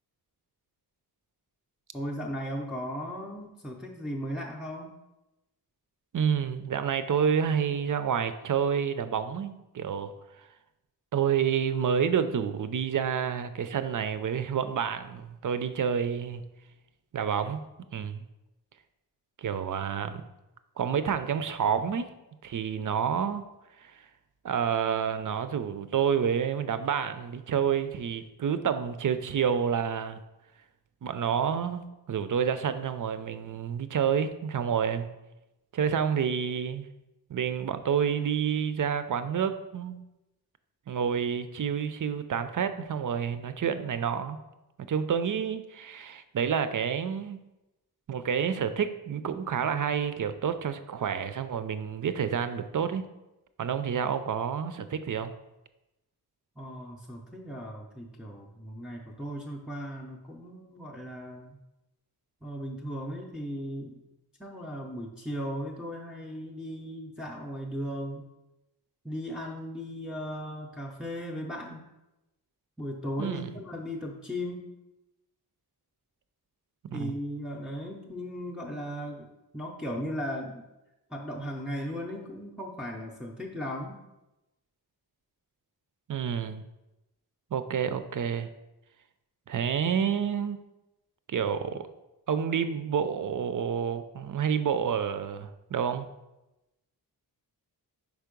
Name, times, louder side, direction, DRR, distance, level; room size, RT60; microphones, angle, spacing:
voice 1, 1.9-4.9 56.6-61.6 62.4-64.0 64.4-68.3 69.0-71.8 72.8-74.7 76.9-80.6 81.1-84.0, equal, ahead, -2 dB, 0.6 m, -37 dB
voice 2, 6.1-10.1 11.1-16.4 17.1-17.6 17.9-18.2 19.4-20.2 20.8-22.1 22.4-23.5 23.8-24.0 24.4-30.2 31.0-35.1 35.7-36.9 37.3-40.0 40.9-44.4 44.8-47.5 48.1-53.0 53.6-55.3 73.2-73.5 76.8-77.1 86.1-86.6 87.5-88.5 89.5-90.6 91.3-91.9 92.3-96.1, right 7 dB, 50° right, 11 dB, 0.5 m, -29 dB
5.1 x 4.6 x 5.2 m, 0.97 s
wide cardioid pair, 135°, 40 cm